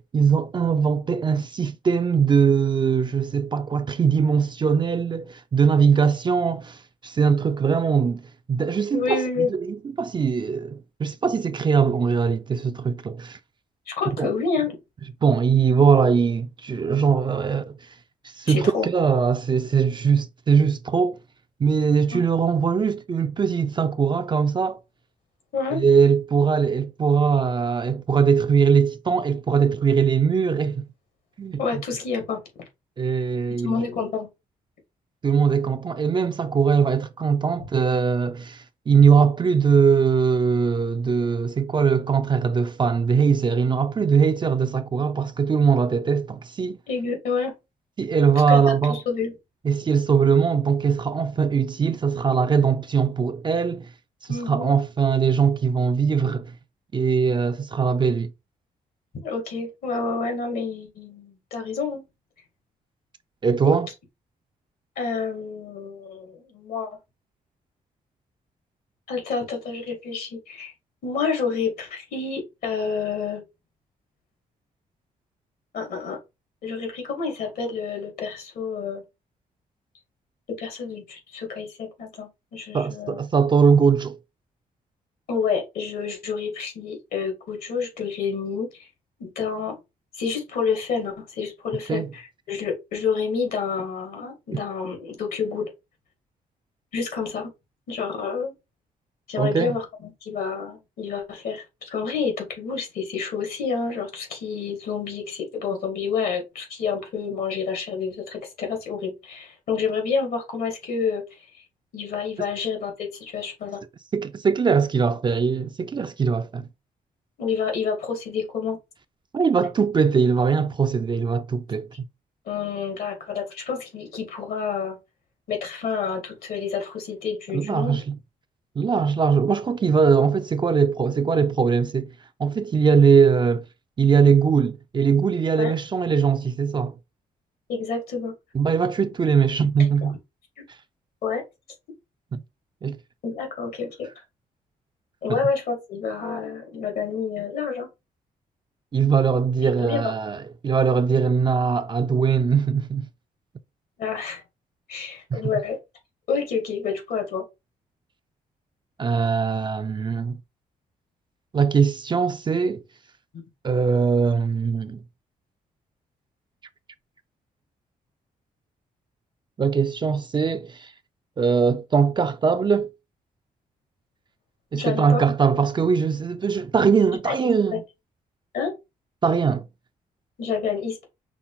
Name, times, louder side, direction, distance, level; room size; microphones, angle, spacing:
voice 1, 0.0-8.2 8.5-13.4 14.2-14.3 15.2-17.8 18.4-21.2 21.6-24.8 25.7-30.9 31.4-31.8 33.0-33.8 35.2-46.8 48.0-49.0 49.6-53.9 54.2-56.5 56.9-58.3 63.4-63.9 82.7-84.2 91.9-92.1 94.5-94.6 99.4-99.8 114.1-116.7 119.3-122.1 127.5-128.2 128.8-132.1 132.4-133.6 134.0-137.0 138.5-140.2 142.3-142.4 142.8-143.0 145.3-145.4 148.9-153.1 155.3-155.4 159.0-160.4 161.5-162.8 163.6-165.0 169.6-170.9 171.4-172.9 174.7-177.8 179.2-179.6, right 6 dB, 30° right, 0.4 m, -21 dB
voice 2, 8.9-9.5 13.9-14.8 18.5-18.9 22.1-22.2 25.5-25.8 31.6-32.4 33.6-34.3 46.9-47.5 48.5-49.3 54.3-54.8 59.2-62.0 63.6-63.7 65.0-66.9 69.1-70.7 71.0-73.4 75.7-76.2 76.6-79.0 80.6-83.2 85.3-88.9 89.2-89.8 90.1-92.2 92.5-95.7 96.9-97.5 97.9-98.5 99.3-111.2 111.9-113.8 117.4-118.8 122.5-125.0 125.5-128.0 135.6-135.7 137.7-138.3 141.2-141.4 143.2-144.1 145.2-147.9 149.8-150.1 154.0-154.4 154.9-155.8 156.3-157.4 174.7-175.2 177.2-177.8 178.5-178.7 180.4-181.1, left 5 dB, 80° left, 2.1 m, -28 dB
5.8 x 2.0 x 3.9 m
cardioid pair, 105°, 15 cm